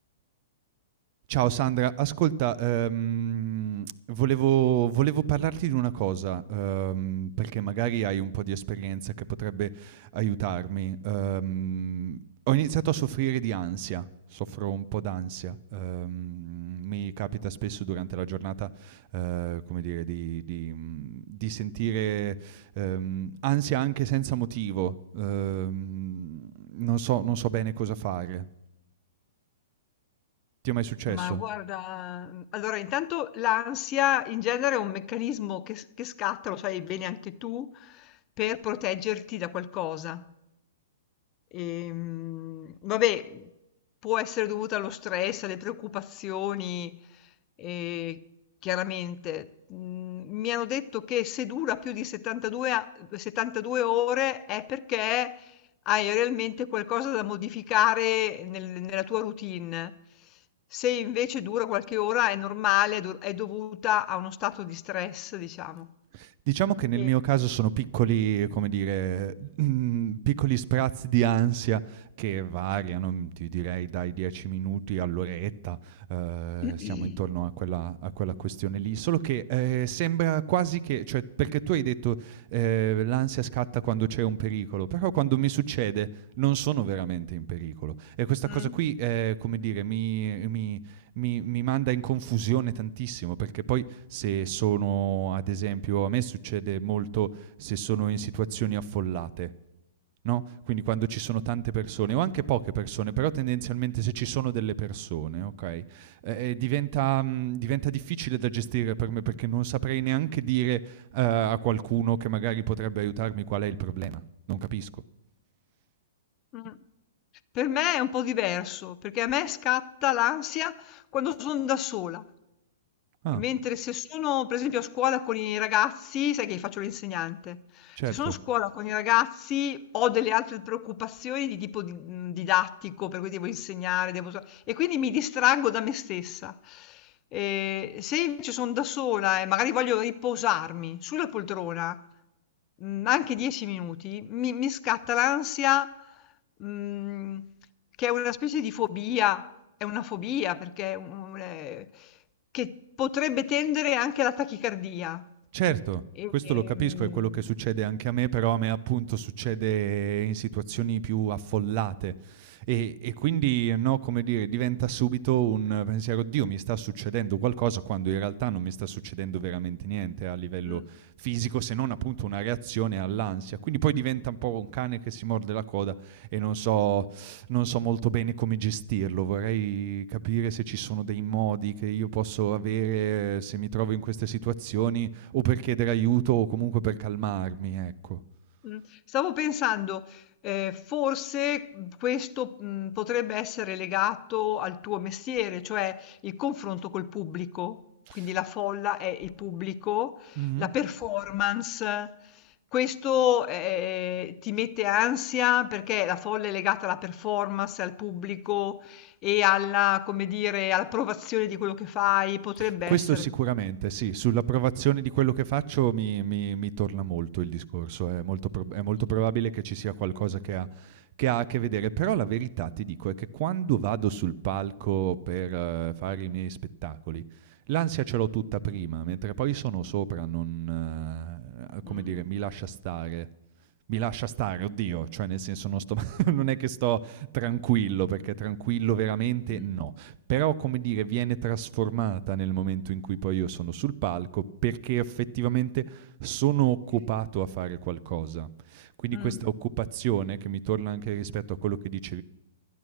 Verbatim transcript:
Ciao Sandra, ascolta, ehm, volevo, volevo parlarti di una cosa, ehm, perché magari hai un po' di esperienza che potrebbe aiutarmi. Ehm, ho iniziato a soffrire di ansia, soffro un po' d'ansia. Ehm, mi capita spesso durante la giornata, eh, come dire, di, di- di sentire ehm, ansia anche senza motivo. Ehm, non so, non so bene cosa fare. Ti è mai Ma successo? guarda, mhmm, allora intanto l'ansia in genere è un meccanismo che s che scatta, lo sai bene anche tu, per proteggerti da qualcosa. Ehm, vabbè, può essere dovuta allo stress, alle preoccupazioni, e chiaramente. Mhmm, mi hanno detto che se dura più di settantadue a settantadue ore è perché hai realmente qualcosa da modificare nel nella tua routine. Se invece dura qualche ora è normale, è do è dovuta a uno stato di stress, diciamo. Diciamo che nel mio E caso sono piccoli, come dire, mm, piccoli sprazzi di ansia che variano, ti direi, dai dieci minuti all'oretta, eh, siamo intorno a quella, a quella questione lì. Solo che eh, sembra quasi che, cioè, perché tu hai detto eh, l'ansia scatta quando c'è un pericolo, però quando mi succede non sono veramente in pericolo. E questa cosa Mh. qui, eh, come dire, mi, mi- mi, mi manda in confusione tantissimo, perché poi se sono, ad esempio, a me succede molto se sono in situazioni affollate, no? Quindi quando ci sono tante persone, o anche poche persone, però tendenzialmente se ci sono delle persone, ok? Eh, eh, diventa, mh, diventa difficile da gestire per me, perché non saprei neanche dire eh, a qualcuno che magari potrebbe aiutarmi qual è il problema. Non capisco. Mh. Per me è un po' diverso, perché a me scatta l'ansia quando son da sola. Ah, Mentre se sono per esempio a scuola con i ragazzi, sai che faccio l'insegnante, se sono a certo. scuola con i ragazzi ho delle altre preoccupazioni di tipo di- mh, didattico, per cui devo insegnare, devo so- e quindi mi distraggo da me stessa. E se invece sono da sola e magari voglio riposarmi sulla poltrona, mh, anche dieci minuti, mi, mi scatta l'ansia, mh, che è una specie di fobia, è una fobia perché è un- è- che potrebbe tendere anche alla tachicardia. Certo, E, questo lo capisco, è quello che succede anche a me, però a me appunto succede in situazioni più affollate e, e quindi, no, come dire, diventa subito un pensiero, Dio, mi sta succedendo qualcosa, quando in realtà non mi sta succedendo veramente niente a livello mm, fisico, se non appunto una reazione all'ansia. Quindi poi diventa un po' un cane che si morde la coda e non so, non so molto bene come gestirlo. Vorrei capire se ci sono dei modi che io posso avere se mi trovo in queste situazioni, o per chiedere aiuto o comunque per calmarmi, ecco. mm. Stavo pensando, eh, forse questo mm, potrebbe essere legato al tuo mestiere, cioè il confronto col pubblico, quindi la folla è il pubblico, la Mhm. performance. Questo eh, ti mette ansia perché la folla è legata alla performance, al pubblico e alla, come dire, all'approvazione di quello che fai, potrebbe Questo essere. sicuramente, sì, sull'approvazione di quello che faccio mi, mi- mi torna molto il discorso, è molto, prob- è molto probabile che ci sia qualcosa che ha, che ha a che vedere, però la verità ti dico è che quando vado sul palco per eh, fare i miei spettacoli, l'ansia ce l'ho tutta prima, mentre poi sono sopra, non, eh, come dire, mi lascia stare. Mi lascia stare, oddio, cioè nel senso non sto, non è che sto tranquillo, perché tranquillo veramente no, però come dire viene trasformata nel momento in cui poi io sono sul palco, perché effettivamente sono occupato a fare qualcosa. Quindi questa Mm. occupazione che mi torna anche rispetto a quello che dicevi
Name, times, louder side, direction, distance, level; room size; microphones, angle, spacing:
voice 1, 1.3-12.2 12.5-14.1 14.3-28.4 30.6-31.4 66.1-86.1 86.4-90.8 91.2-93.8 94.1-97.3 97.6-99.5 100.2-114.2 114.5-114.9 123.2-123.4 128.0-128.3 155.5-156.0 156.3-188.2 198.1-198.3 200.4-200.7 212.9-227.2 227.7-233.3 233.9-252.2, right 12 dB, 45° right, 0.5 m, -28 dB
voice 2, 31.1-38.1 38.4-40.2 41.5-43.4 44.0-46.9 47.6-48.2 48.6-49.4 49.7-55.4 55.9-59.9 60.7-65.9 67.0-67.1 76.6-77.2 88.5-88.7 116.5-116.7 117.6-122.2 123.3-137.0 137.3-142.0 142.8-145.9 146.6-147.5 148.0-149.5 149.8-152.1 152.5-155.2 156.2-157.4 170.7-170.9 188.6-188.8 189.1-197.8 198.1-202.2 202.7-213.3 231.8-232.2 239.5-239.7 249.1-249.5, left 13 dB, 35° left, 0.5 m, -29 dB
12.0 x 9.3 x 6.3 m
hypercardioid pair, 120°, 0 cm